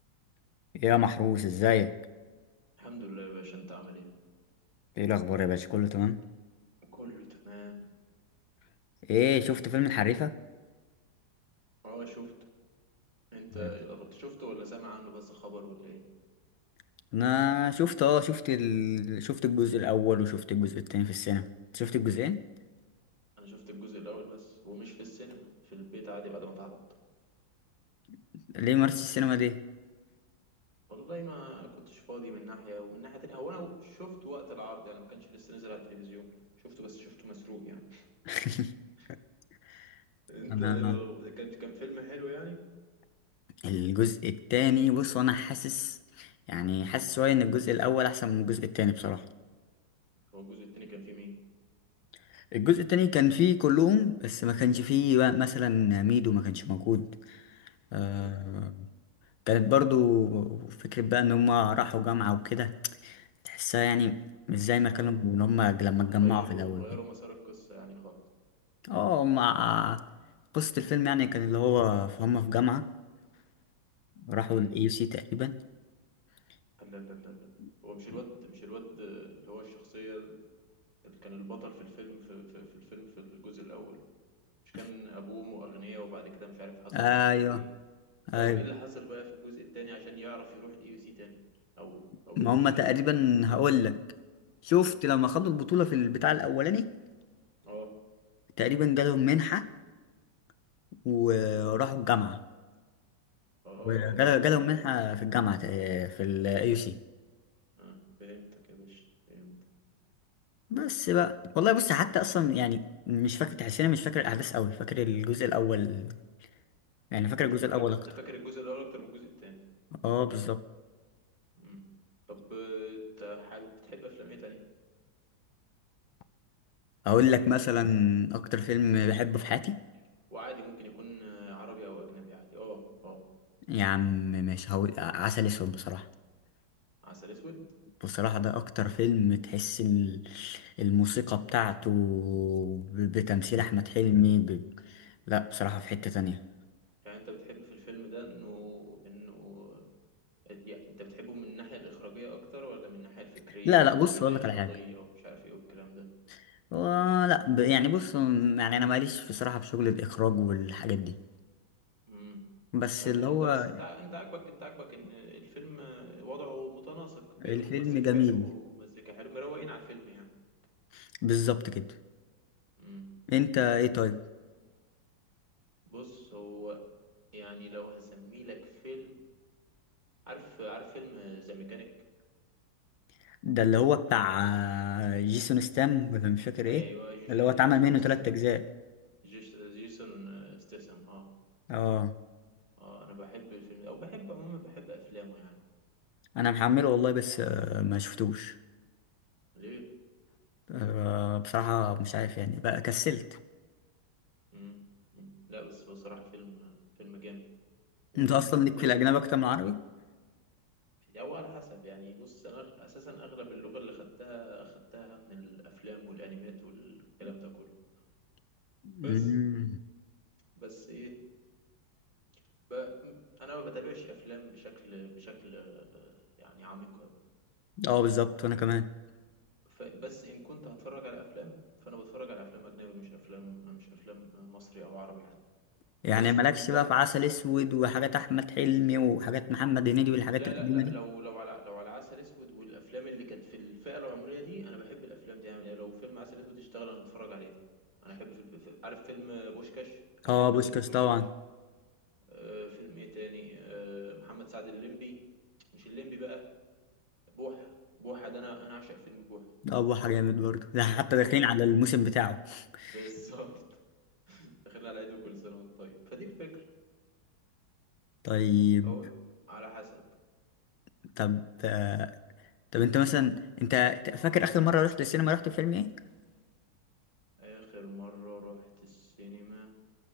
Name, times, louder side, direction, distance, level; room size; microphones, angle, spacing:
voice 1, 0.7-2.0 5.0-6.2 9.1-10.4 17.1-21.5 21.7-22.4 28.5-29.6 38.3-38.8 39.7-39.9 40.5-41.0 43.6-49.2 52.5-57.4 57.9-58.8 59.5-62.8 63.0-64.2 64.5-66.8 68.9-70.0 70.5-72.9 74.2-75.6 86.9-87.6 88.3-88.6 92.4-94.0 94.6-96.9 98.6-99.7 101.0-102.4 103.9-107.0 110.7-116.2 117.1-118.0 120.0-120.6 127.1-129.8 133.7-136.0 138.0-144.7 144.9-146.4 153.6-154.7 156.7-161.2 162.7-163.7 167.5-168.5 170.9-171.9 173.3-174.2 183.4-186.8 187.3-188.7 191.7-192.1 196.4-198.5 200.7-203.3 208.2-209.8 218.8-219.8 227.8-228.9 236.0-240.9 250.3-251.3 259.6-263.0 268.2-268.9 271.2-272.1 272.7-275.9, left 10 dB, 85° left, 1.5 m, -27 dB
voice 2, 2.8-4.1 6.9-7.8 11.8-12.3 13.3-16.0 23.4-26.8 30.9-36.3 36.6-38.1 39.0-39.1 40.3-42.6 50.3-51.3 58.1-58.3 64.9-65.1 66.1-68.1 74.5-74.7 76.8-77.5 77.8-80.4 81.0-84.0 84.7-87.7 88.3-91.4 91.8-92.0 92.3-92.7 94.8-94.9 97.6-97.9 103.6-104.8 107.8-109.5 117.4-119.6 121.6-121.8 122.3-124.6 130.3-133.2 137.0-137.6 147.0-149.8 150.5-156.0 162.1-162.4 163.0-170.3 172.8-173.0 175.9-176.8 177.3-179.2 180.3-181.9 186.7-188.3 189.2-191.2 192.8-195.6 199.5-199.8 204.5-204.8 205.1-207.4 208.1-209.0 211.1-217.7 219.0-219.3 220.6-221.1 222.7-223.1 223.4-227.1 229.7-235.4 236.1-236.9 240.3-247.5 248.0-251.0 252.3-255.2 255.7-256.4 257.3-257.7 258.0-259.5 261.2-261.5 262.9-263.6 264.3-266.5 268.8-269.1 269.5-270.0 277.4-279.7, right 1 dB, 20° right, 2.6 m, -44 dB
23.0 x 7.8 x 6.9 m
omnidirectional pair, 2.2 m